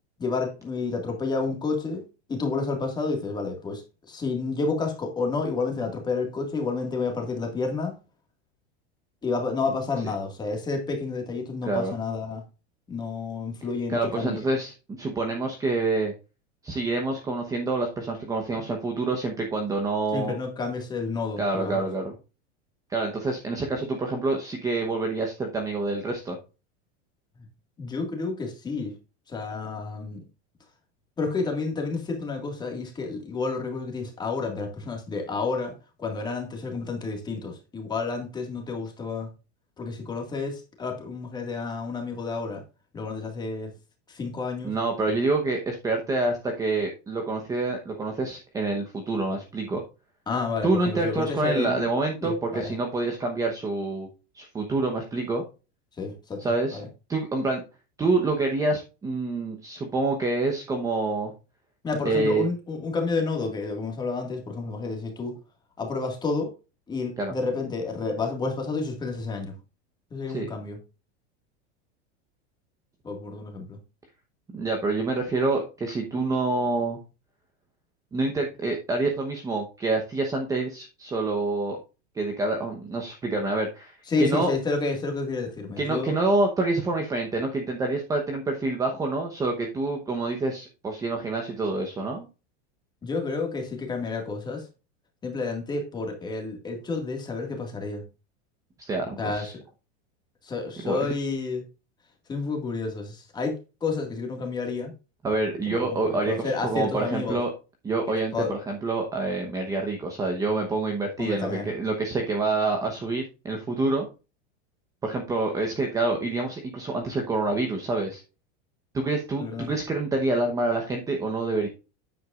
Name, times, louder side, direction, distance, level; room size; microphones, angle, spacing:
voice 1, 0.2-2.0 2.3-3.8 4.1-7.9 9.2-12.4 12.9-14.4 20.1-21.8 27.8-28.9 29.3-30.2 31.2-35.7 36.0-39.3 39.8-42.6 42.9-43.7 44.1-44.7 50.3-51.9 52.2-52.7 56.0-56.4 56.7-56.9 61.8-65.3 65.8-66.5 66.9-69.6 70.1-70.8 73.0-73.8 84.1-86.2 93.0-94.7 95.2-98.0 99.2-99.5 100.4-101.6 102.3-103.5 103.8-104.9 105.7-107.4 108.3-108.5 111.2-111.7 119.4-119.7, left 4 dB, 10° left, 1.8 m, -30 dB
voice 2, 11.6-11.9 13.9-16.1 16.6-20.3 21.4-22.2 22.9-26.4 44.6-49.8 50.6-54.1 54.3-55.4 56.4-56.8 57.1-57.6 58.0-61.3 62.0-62.5 67.2-67.3 70.3-70.5 74.5-77.0 78.1-81.8 82.1-84.5 85.8-92.2 98.8-99.5 100.8-101.1 105.2-107.5 107.8-114.1 115.0-118.2 118.9-121.7, right 3 dB, 10° right, 0.9 m, -27 dB
9.4 x 8.0 x 2.4 m
supercardioid pair, 170°, 35 cm